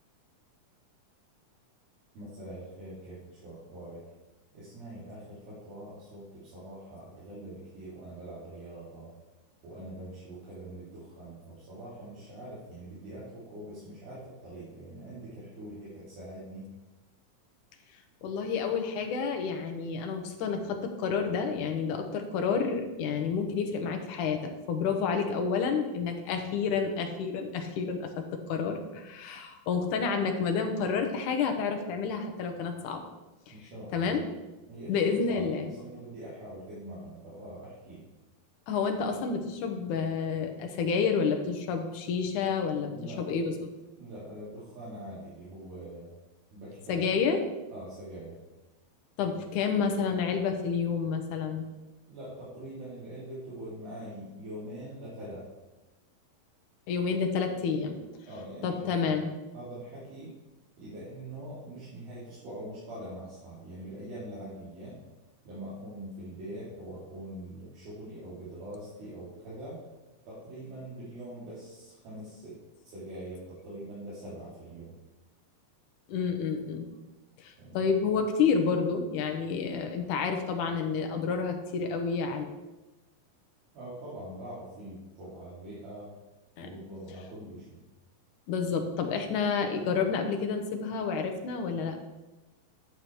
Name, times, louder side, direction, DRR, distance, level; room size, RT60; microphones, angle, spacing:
voice 1, 2.1-4.0 4.5-9.1 9.6-16.7 33.5-34.1 34.7-38.0 42.9-43.2 44.0-46.1 46.5-47.0 47.7-48.4 52.1-55.4 58.3-59.0 59.5-60.3 60.8-65.0 65.4-69.8 70.3-72.6 72.8-74.9 77.6-77.8 83.7-86.1 86.6-87.8, right 1 dB, 85° right, -10 dB, 4.6 m, -43 dB
voice 2, 18.2-33.0 33.5-33.6 33.9-34.2 34.9-35.7 38.7-43.7 46.9-47.4 49.2-51.7 56.9-57.9 58.6-59.3 76.1-76.9 77.4-82.5 86.6-86.7 88.5-92.1, left 5 dB, 70° left, 5 dB, 2.3 m, -29 dB
11.5 x 6.8 x 4.5 m, 1.1 s
omnidirectional pair, 4.1 m